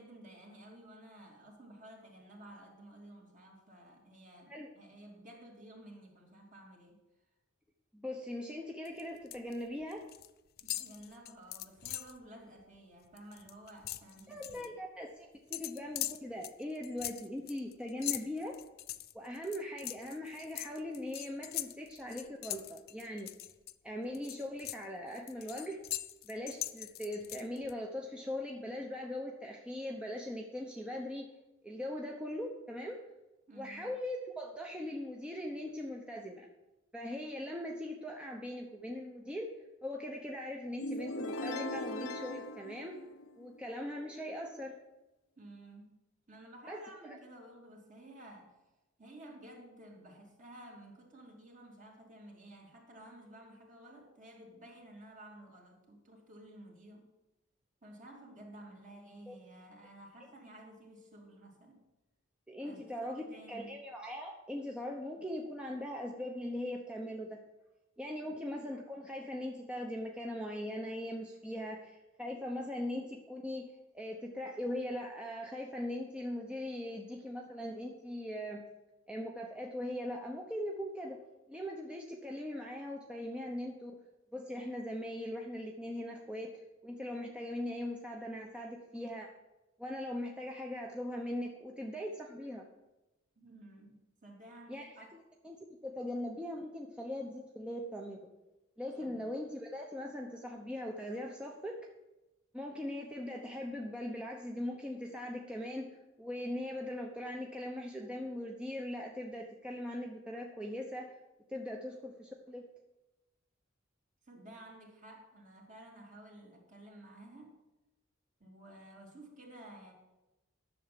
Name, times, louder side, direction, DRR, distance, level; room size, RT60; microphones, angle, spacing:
voice 1, 0.0-7.0 10.6-14.7 33.5-33.9 45.4-46.0 46.3-48.6 49.0-57.1 57.8-61.9 62.6-63.8 68.2-68.3 93.4-95.1 99.0-99.3 114.3-117.6 118.4-119.9, right 1 dB, 40° right, 0 dB, 2.7 m, -53 dB
voice 2, 7.9-10.1 14.3-18.6 19.1-23.3 23.8-25.8 26.2-31.3 31.6-33.0 33.5-36.5 36.9-39.5 39.8-43.0 43.4-44.8 46.7-47.2 59.3-59.4 62.5-67.4 68.0-78.6 79.1-81.2 81.5-83.9 84.3-89.3 89.8-92.6 94.7-94.9 95.4-95.6 95.8-98.2 98.8-101.8 102.5-111.1 111.5-112.6, left 1 dB, 5° right, 0 dB, 0.9 m, -40 dB
sound 1, 8.8-9.5 9.8-10.3 10.6-12.2 12.6-12.8 13.0-14.7 15.5-23.7 24.1-27.7, left 14 dB, 50° left, 0.5 m, -41 dB
sound 2, 40.8-43.6, left 1 dB, 85° left, 0.9 m, -39 dB
10.5 x 7.1 x 7.6 m, 1.0 s
head